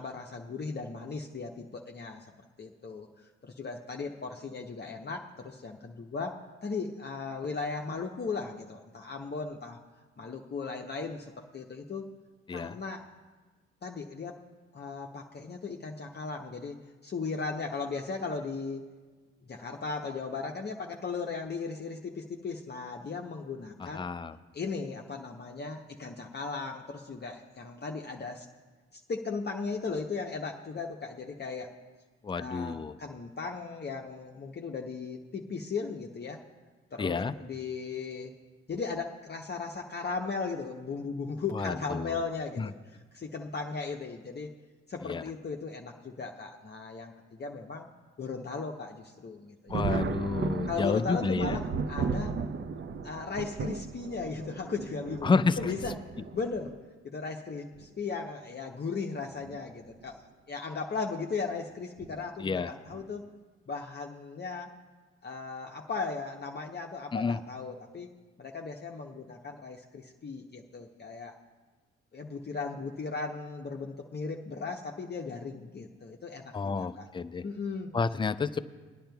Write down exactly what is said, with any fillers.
rasa gurih dan manis dia tipenya seperti itu. Terus juga tadi porsinya juga enak. Terus yang kedua tadi uh, wilayah Maluku lah gitu, entah Ambon, entah Maluku lain-lain seperti itu itu yeah. Karena tadi dia uh, pakainya tuh ikan cakalang, jadi suwirannya kalau biasanya kalau di Jakarta atau Jawa Barat kan dia pakai telur yang diiris-iris tipis-tipis. Nah dia menggunakan Aha. ini apa namanya ikan cakalang. Terus juga yang tadi ada stik kentangnya itu loh, itu yang enak juga tuh Kak. Jadi kayak Waduh. Uh, kentang yang mungkin udah ditipisin gitu ya. Terus yeah. di jadi ada rasa-rasa karamel gitu, bumbu-bumbu karamelnya gitu. Si kentangnya ini. Jadi seperti yeah. itu itu enak juga Kak. Nah yang ketiga memang Gorontalo Kak justru gitu. Waduh. Kalau Gorontalo tuh malah ya. ada uh, rice crispy-nya gitu. Aku juga bingung. Oh, bisa bener. Gitu rice crispy yang ya gurih rasanya gitu. Ya anggaplah begitu ya rice crispy, karena aku yeah. nggak tahu tuh bahannya uh, apa ya namanya tuh apa nggak mm. tahu. Tapi mereka biasanya menggunakan rice crispy gitu, kayak ya butiran-butiran berbentuk mirip beras tapi dia garing gitu. Itu enak oh, juga kan. Okay deh. Mm-hmm. Wah ternyata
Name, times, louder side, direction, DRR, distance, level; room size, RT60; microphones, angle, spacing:
voice 1, 0.0-2.3 2.6-9.8 10.2-12.1 12.5-13.1 13.8-14.4 14.7-18.9 19.4-24.0 24.5-28.5 28.9-31.7 32.3-32.7 33.0-36.4 36.9-38.3 38.7-42.7 43.1-44.5 44.9-47.9 48.2-50.0 50.7-52.4 53.0-55.3 55.6-55.9 56.3-56.8 57.0-60.2 60.5-63.3 63.7-64.7 65.2-68.1 68.4-71.3 72.1-77.1 77.4-77.9, left 4 dB, 35° left, 1 dB, 0.8 m, -37 dB
voice 2, 23.8-24.4 32.2-33.0 37.0-37.3 41.5-42.2 42.6-42.7 45.0-45.2 49.7-51.6 55.2-55.6 62.4-62.7 67.1-67.4 76.5-77.4 77.9-78.6, left 4 dB, 15° left, 13 dB, 0.4 m, -30 dB
Thunder, 49.7-56.7 57.8-57.9 59.3-59.6 59.9-60.0 62.0-62.2 62.9-63.3, right 5 dB, 40° right, 0.6 m, -35 dB
23.0 x 10.0 x 2.3 m, 1.3 s
hypercardioid pair, 45°, 31 cm